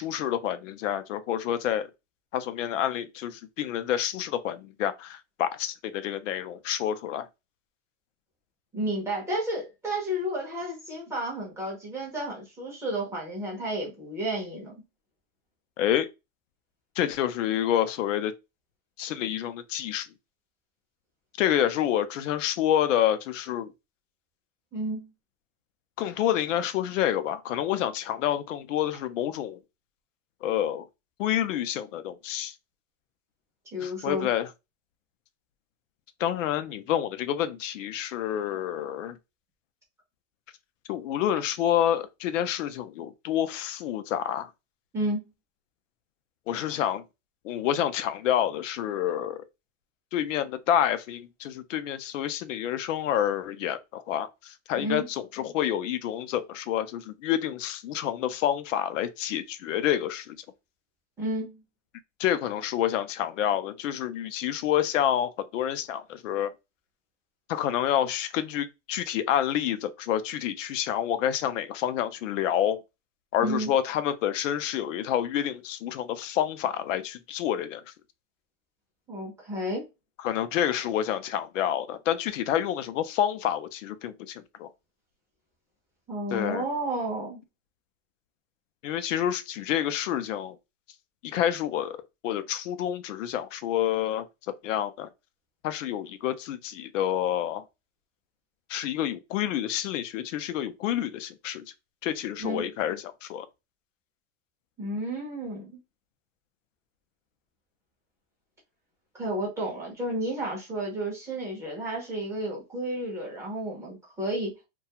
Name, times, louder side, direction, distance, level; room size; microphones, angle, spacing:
voice 1, 0.0-1.9 2.3-7.3 15.8-16.1 17.0-18.3 19.0-20.1 21.4-23.7 26.0-29.6 30.4-30.9 31.2-32.5 33.8-34.5 36.2-39.2 40.9-44.5 46.5-47.0 47.4-49.4 50.1-60.4 62.2-66.5 67.5-72.8 73.3-77.8 80.2-84.7 86.3-86.6 88.8-90.6 91.2-92.0 92.2-94.2 94.6-95.1 95.6-97.6 98.7-101.6 102.0-103.5, left 10 dB, 80° left, 0.5 m, -28 dB
voice 2, 8.7-14.7 24.7-25.1 33.7-34.3 44.9-45.2 54.8-55.1 61.2-61.6 73.4-73.7 79.1-79.8 86.1-87.4 102.4-102.7 104.8-105.7 109.1-114.6, right 1 dB, 5° right, 0.5 m, -31 dB
2.3 x 2.3 x 2.7 m
supercardioid pair, 160°, 38 cm